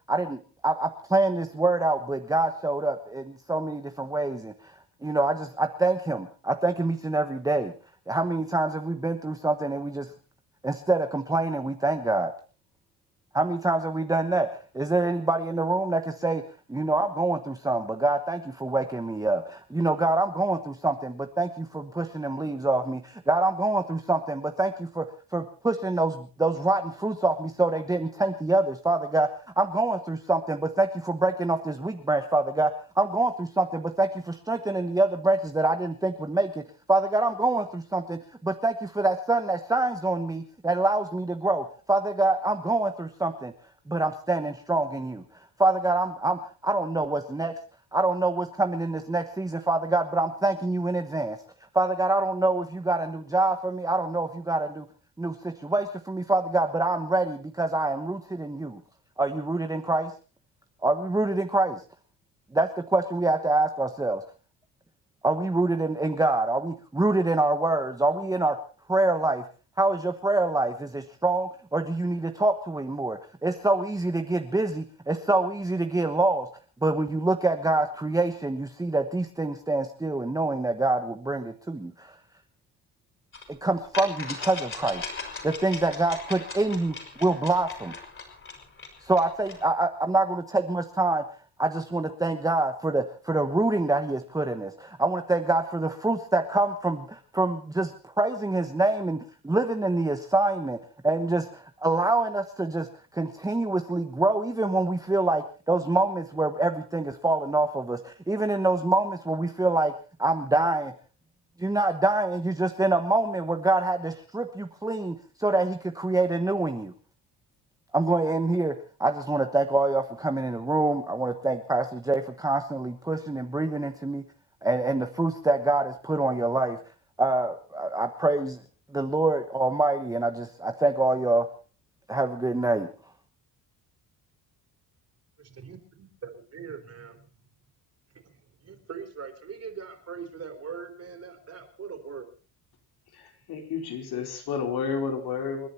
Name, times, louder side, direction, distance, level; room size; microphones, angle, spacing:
voice 1, 0.1-4.5 5.0-7.7 8.1-10.1 10.6-12.3 13.3-16.4 16.7-25.0 25.3-29.3 29.6-32.7 32.9-36.6 36.9-43.5 43.9-45.2 45.6-47.5 47.9-51.4 51.7-54.8 55.2-58.8 59.2-60.1 60.8-61.8 62.5-64.2 65.2-68.6 68.9-69.4 69.8-76.5 76.8-82.1 83.5-87.9 89.0-91.2 91.6-100.8 101.0-102.9 103.1-109.9 110.2-110.9 111.6-116.9 117.9-118.7 119.0-124.2 124.6-126.8 127.2-128.6 128.9-131.5 132.1-132.9, right 2 dB, 10° right, 1.2 m, -26 dB
sound 1, 83.3-83.4 83.9-89.7, left 4 dB, 30° left, 5.3 m, -39 dB
voice 2, 135.6-137.3 138.1-142.3, right 6 dB, 40° right, 4.0 m, -41 dB
voice 3, 143.5-145.7, left 6 dB, 75° left, 4.5 m, -30 dB
29.0 x 10.5 x 4.3 m
cardioid pair, 135°, 39 cm